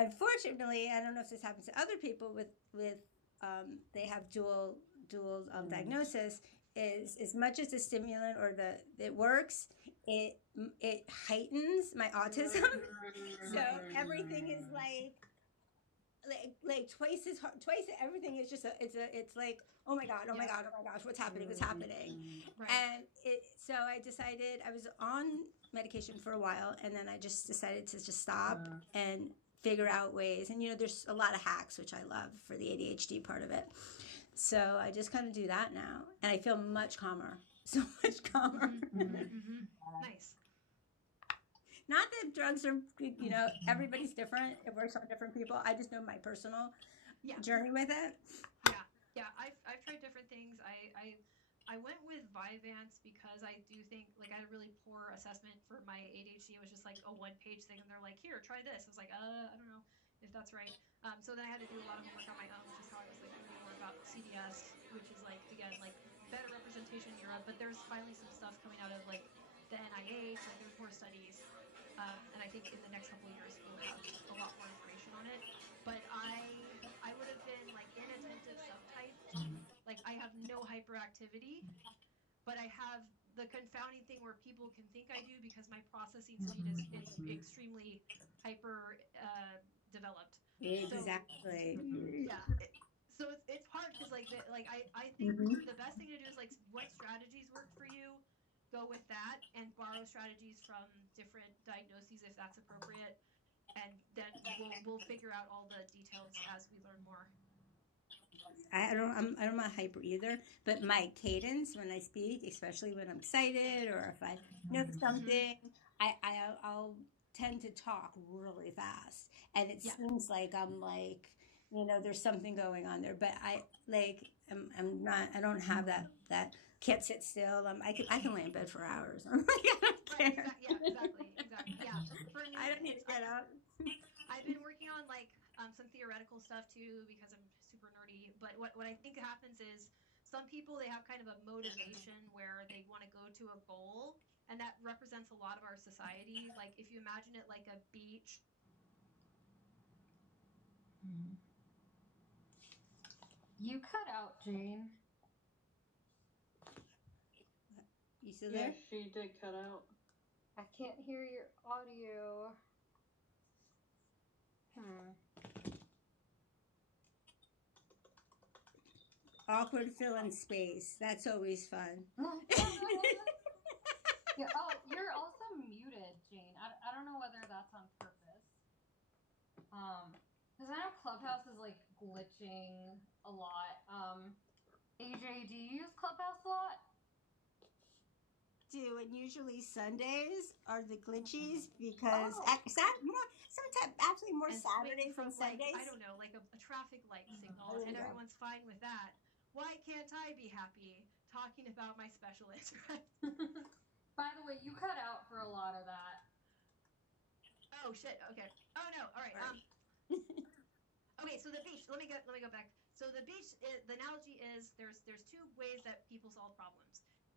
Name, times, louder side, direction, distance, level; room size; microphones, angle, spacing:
voice 1, 0.0-2.5 2.7-3.0 3.4-6.4 6.8-9.6 10.1-12.9 13.5-15.1 16.2-19.6 19.9-23.4 23.7-25.5 25.7-28.6 28.9-29.3 29.6-37.4 37.7-38.7 39.0-39.2 41.7-48.5 90.6-91.2 91.4-92.3 95.2-95.7 108.6-110.4 110.7-114.4 114.7-115.5 116.0-117.1 117.3-121.2 121.7-123.6 123.9-124.2 124.5-126.0 126.3-129.9 130.2-130.5 130.8-130.9 132.1-132.2 132.6-133.4 133.8-133.9 134.5-134.6 157.7-157.8 158.2-158.7 169.5-172.0 172.5-173.1 173.7-174.2 188.7-193.3 193.6-195.8 197.7-198.2 209.3-209.5 210.1-210.4, left 7 dB, 80° left, 0.4 m, -39 dB
voice 2, 5.5-6.1 12.3-14.9 21.3-22.5 26.1-26.2 28.5-28.8 37.3-37.6 38.9-39.4 39.8-40.1 43.2-44.0 60.7-60.8 62.2-62.3 73.8-74.5 75.4-75.7 76.2-76.4 79.3-79.8 81.6-81.9 86.4-87.4 88.1-88.3 90.6-90.9 91.3-92.2 93.9-94.4 96.8-96.9 97.7-97.8 102.7-103.0 104.4-104.8 106.1-106.5 107.0-107.8 108.1-108.5 113.2-113.3 113.6-113.9 114.4-115.2 125.7-126.1 127.9-128.4 131.7-132.3 133.9-134.3 141.6-142.0 146.5-146.6 149.4-150.1 151.0-151.4 152.2-155.0 156.6-157.0 157.3-157.4 158.5-159.8 160.6-162.6 164.7-165.8 169.3-169.8 170.2-170.7 172.2-173.3 174.4-178.4 179.7-180.2 180.6-184.4 185.0-186.9 187.8-188.0 191.2-191.6 191.9-192.5 197.3-197.7 203.2-203.8 204.2-206.2, left 1 dB, 10° left, 0.3 m, -49 dB
voice 3, 13.4-13.8 20.3-20.5 22.6-22.8 38.0-38.1 38.5-39.7 40.0-40.3 47.2-47.4 48.6-48.8 49.2-51.2 51.7-60.7 61.0-65.9 66.2-69.2 69.7-71.4 72.0-74.0 74.3-79.1 79.9-81.7 82.5-88.0 88.4-90.3 90.9-91.2 92.2-92.5 93.1-95.3 95.7-98.2 98.7-103.1 103.7-107.3 115.0-115.4 119.8-120.0 121.5-121.7 130.1-132.0 132.3-133.2 134.3-144.1 144.5-148.4 194.5-199.1 199.5-203.0 207.7-209.6 211.2-212.6 213.0-216.9, right 4 dB, 80° right, 0.6 m, -51 dB
sound 1, 61.6-79.7, right 2 dB, 40° right, 0.7 m, -58 dB
2.6 x 2.1 x 3.1 m
head